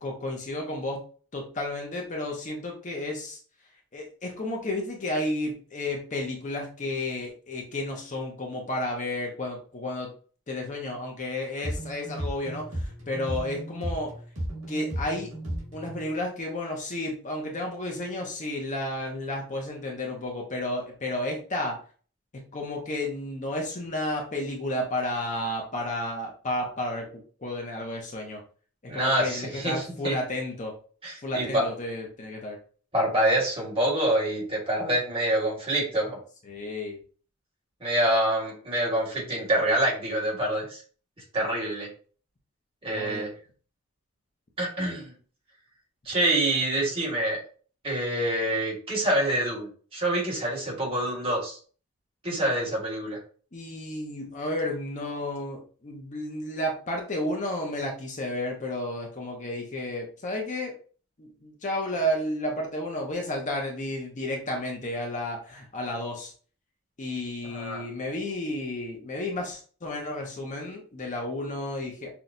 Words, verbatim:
co- coincido con vos totalmente, pero siento que es, eh, es como que, viste que hay eh, películas que, eh, que no son como para ver cuando, cuando tenés sueño, aunque es, es algo obvio, ¿no? Pero es como que hay unas películas que, bueno, sí, aunque tenga un poco de diseño, sí, la- las puedes entender un poco, pero, pero esta es como que no es una película para, para, para, para ver cu- cuando tenés algo de sueño. Es como No, que sí. tenés que estar full atento, full Y atento, pa- te, tenés que estar. parpadeas un poco y te perdés medio conflicto. Sí. Medio, medio conflicto intergaláctico te perdés. Es terrible. Eh, Obvio. Che, y decime, eh, ¿qué sabes de Dune? Yo vi que salió hace poco Dune dos. ¿Qué sabes de esa película? Y, a ver, no. La parte uno me la quise ver, pero es como que dije, ¿sabes qué? Chao, la, la parte uno voy a saltar di- directamente a la, a la dos. Y Ah, me vi, me vi más o menos resumen de la uno y dije,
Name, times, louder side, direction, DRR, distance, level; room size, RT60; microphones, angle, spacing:
voice 1, 0.0-1.0 1.3-3.4 3.9-10.1 10.5-14.1 14.7-15.3 15.7-21.8 22.3-28.4 28.9-30.7 31.2-32.6 36.5-37.0 42.9-43.3 53.5-60.7 61.2-66.3 67.0-72.1, left 1 dB, 35° left, 0 dB, 0.6 m, -32 dB
sound 1, 11.6-16.2, right 1 dB, 70° right, 1.9 m, -35 dB
voice 2, 28.9-30.1 31.0-31.6 32.9-36.2 37.8-40.8 41.3-41.9 42.8-43.3 44.6-45.1 46.0-47.4 47.8-51.6 52.2-53.2 67.4-67.8, right 1 dB, 25° right, -3 dB, 1.6 m, -26 dB
5.8 x 2.3 x 2.6 m, 0.41 s
head